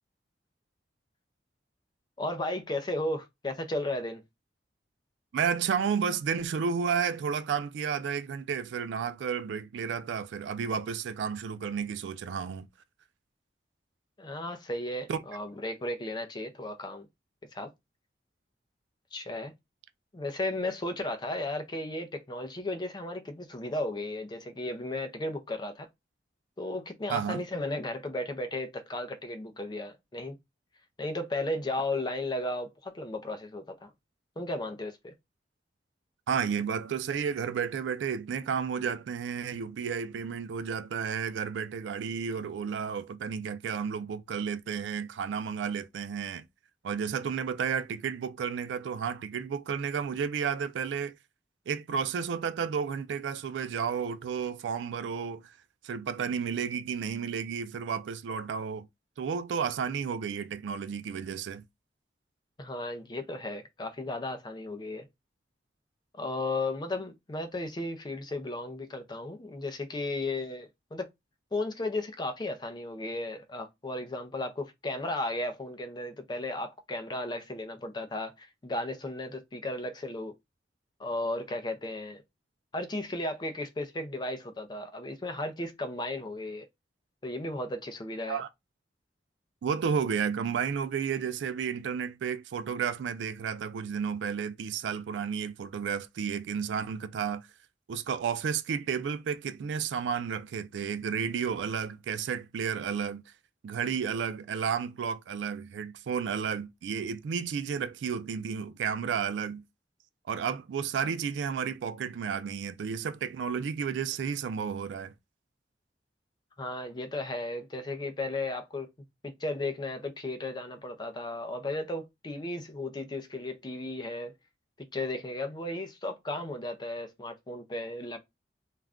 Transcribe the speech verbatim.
और भाई कैसे हो? कैसा चल रहा है दिन? मैं अच्छा हूँ। बस दिन शुरू हुआ है, थोड़ा काम किया आधा एक घंटे, फिर नहाकर ब्रेक ले रहा था, फिर अभी वापस से काम शुरू करने की सोच रहा हूँ। हाँ, सही है। तो ब्रेक ब्रेक लेना चाहिए थोड़ा काम के साथ। अच्छा है। वैसे मैं सोच रहा था यार कि ये टेक्नोलॉजी की वजह से हमारी कितनी सुविधा हो गई है। जैसे कि अभी मैं टिकट बुक कर रहा था, तो कितनी हाँ हाँ। आसानी से मैंने घर पे बैठे बैठे तत्काल का टिकट बुक कर दिया। नहीं, नहीं तो पहले जाओ, लाइन लगाओ, बहुत लंबा प्रोसेस होता था। तुम क्या मानते हो इस पे? हाँ, ये बात तो सही है। घर बैठे बैठे इतने काम हो जाते हैं, यूपीआई पेमेंट हो जाता है, घर बैठे गाड़ी और ओला और पता नहीं क्या क्या हम लोग बुक कर लेते हैं, खाना मंगा लेते हैं। और जैसा तुमने बताया टिकट बुक करने का, तो हाँ, टिकट बुक करने का मुझे भी याद है। पहले एक प्रोसेस होता था दो घंटे का, सुबह जाओ, उठो, फॉर्म भरो, फिर पता नहीं मिलेगी कि नहीं मिलेगी, फिर वापस लौट आओ। तो वो तो आसानी हो गई है टेक्नोलॉजी की वजह से। हाँ, ये तो है। काफी ज्यादा आसानी हो गई है। और मतलब मैं तो इसी फील्ड से बिलोंग भी करता हूँ। जैसे कि ये मतलब फोन्स की वजह से काफी आसानी हो गई है। फॉर एग्जांपल, आपको कैमरा आ गया फोन के अंदर। तो पहले आपको कैमरा अलग से लेना पड़ता था। गाने सुनने हैं तो स्पीकर अलग से लो। और क्या कहते हैं, हर चीज के लिए आपको एक स्पेसिफिक डिवाइस होता था। अब इसमें हर चीज कंबाइन हो गई है, तो ये भी बहुत अच्छी सुविधा है। वो तो हो गया, कंबाइन हो गई है। जैसे अभी इंटरनेट पे एक फोटोग्राफ मैं देख रहा था कुछ दिनों पहले, तीस साल पुरानी एक फोटोग्राफ थी, एक इंसान का था। उसका ऑफिस की टेबल पे कितने सामान रखे थे, एक रेडियो अलग, कैसेट प्लेयर अलग, घड़ी अलग, अलार्म क्लॉक अलग, हेडफोन अलग, ये इतनी चीजें रखी होती थी, कैमरा अलग। और अब वो सारी चीजें हमारी पॉकेट में आ गई हैं, तो ये सब टेक्नोलॉजी की वजह से ही संभव हो रहा है। हाँ, ये तो है। जैसे कि पहले आपको पिक्चर देखना है तो थिएटर जाना पड़ता था। और पहले तो टीवी होती थी, उसके लिए टीवी है पिक्चर देखने का। अब वही सब काम हो जाता है स्मार्टफोन पे, लैप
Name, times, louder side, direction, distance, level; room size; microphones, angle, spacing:
voice 1, 2.2-4.2 14.2-17.1 17.5-17.7 19.1-19.5 20.1-25.9 26.6-30.4 31.0-33.9 34.4-35.1 62.6-65.1 66.1-71.1 71.5-80.3 81.0-82.2 82.7-86.7 87.2-88.4 116.6-118.9 119.2-124.3 124.9-128.2, left 2 dB, 25° left, 0.4 m, -35 dB
voice 2, 5.3-12.7 15.1-15.2 27.1-27.4 36.3-46.4 46.8-51.1 51.7-55.5 55.8-58.9 59.2-61.6 88.3-88.5 89.6-97.5 97.9-103.2 103.6-109.6 110.3-115.1, right 6 dB, 85° right, 0.3 m, -32 dB
2.4 x 2.2 x 3.4 m
head